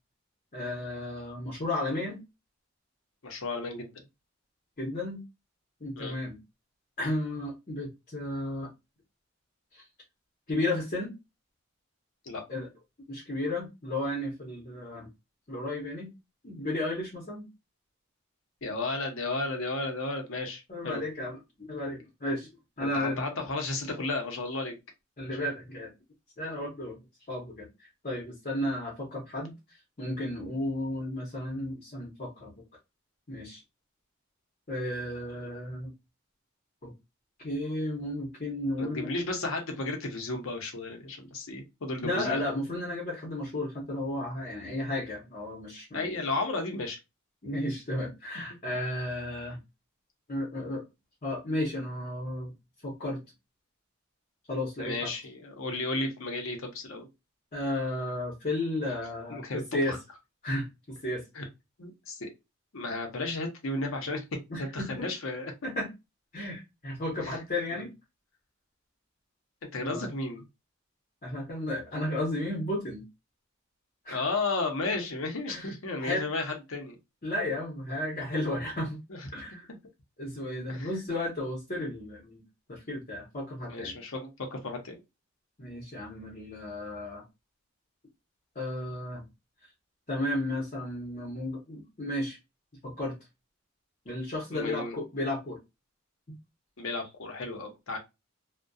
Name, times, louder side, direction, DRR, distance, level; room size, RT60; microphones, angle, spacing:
voice 1, 0.5-2.2 4.8-5.2 5.8-6.4 7.0-8.7 9.7-9.8 10.5-11.1 12.5-12.7 13.1-15.1 15.5-16.1 16.4-17.5 20.7-22.5 22.8-23.2 25.2-25.9 26.4-27.0 27.3-27.7 28.0-29.5 30.0-32.5 33.3-33.6 34.7-35.9 36.8-36.9 37.4-39.1 42.0-46.1 47.4-49.6 50.3-50.8 51.2-52.5 52.8-53.2 54.5-55.1 57.5-60.0 60.4-61.2 64.5-65.1 65.6-65.9 66.3-67.9 69.8-70.1 71.2-73.0 74.0-74.3 75.5-76.2 77.2-79.0 79.3-79.7 80.2-82.4 82.7-84.0 85.6-87.2 88.5-89.2 90.1-92.4 92.8-93.2 94.1-95.6 96.3-96.4, left 1 dB, 40° left, -3 dB, 0.8 m, -33 dB
voice 2, 3.2-4.0 6.0-6.2 12.2-12.4 18.6-21.0 22.8-24.8 25.2-25.4 38.8-42.5 45.9-47.0 54.8-57.1 59.3-60.0 61.3-61.4 61.8-62.3 62.7-64.2 64.6-65.5 67.2-67.4 67.7-67.9 69.6-70.4 74.1-77.0 79.1-79.3 80.7-80.9 83.7-85.0 94.5-95.0 96.8-98.0, left 2 dB, 75° left, 3 dB, 0.8 m, -34 dB
2.5 x 2.2 x 2.3 m, 0.23 s
head